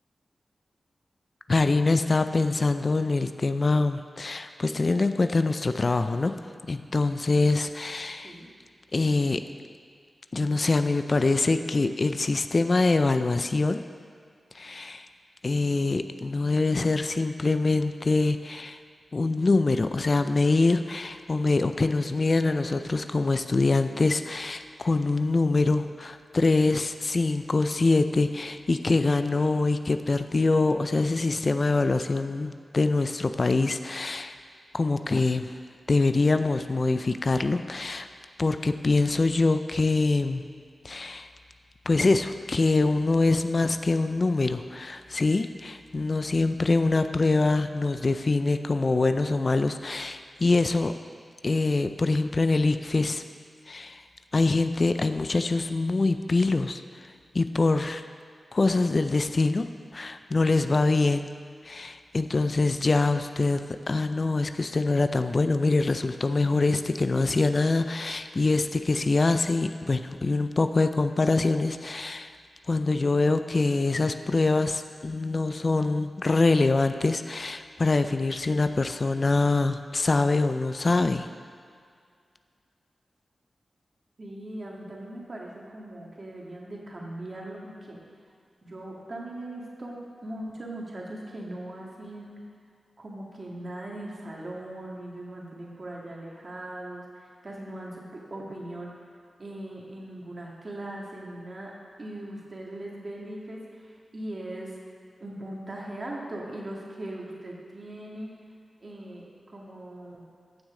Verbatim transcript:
Karina estaba pensando en el tema, pues teniendo en cuenta nuestro trabajo, ¿no? Entonces, eh, yo no sé, a mí me parece que el sistema de evaluación eh, no debe ser simplemente un número, o sea, medir o, me- o que nos midan a nosotros como estudiantes con un número tres, cinco, siete y que ganó y que perdió, o sea, ese sistema de evaluación de nuestro país como que deberíamos modificarlo porque pienso yo que pues eso, que uno es más que un número, ¿sí? No siempre una prueba nos define como buenos o malos. Y eso, eh, por ejemplo, en el ICFES, hay gente, hay muchachos muy pilos y por cosas del destino no les va bien. Entonces ya usted, ah, no, es que usted no era tan bueno, mire, resultó mejor este que no hacía nada y este que sí hace, y bueno, y un poco de comparaciones cuando yo veo que esas pruebas no son relevantes para definir si una persona sabe o no sabe. Sí, a mí también me parece como que deberían de cambiarlo porque yo también he visto muchos muchachos que no hacen como que nada en el salón, ellos mantienen por allá alejados, casi no dan su opi- opinión eh, en ninguna clase ni nada, y usted les ve el ICFES y es un puntaje alto, y los que usted tiene eh, como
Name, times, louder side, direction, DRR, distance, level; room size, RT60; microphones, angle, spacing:
voice 1, 1.5-6.4 6.6-8.4 8.9-9.4 10.3-13.8 14.5-15.1 15.4-18.8 19.1-34.3 34.7-35.5 35.9-38.1 38.4-40.5 40.8-41.3 41.9-50.9 51.4-53.2 53.7-54.0 54.3-56.8 57.3-58.0 58.5-61.3 61.6-72.3 72.7-81.3, left 3 dB, 50° left, 9 dB, 0.4 m, -24 dB
voice 2, 84.2-88.0 88.6-92.4 93.0-98.9 99.4-101.7 102.0-104.8 105.2-108.3 108.8-110.2, right 1 dB, 50° right, -3 dB, 2.1 m, -39 dB
14.5 x 6.3 x 3.8 m, 2.1 s
cardioid pair, 50°, 0 cm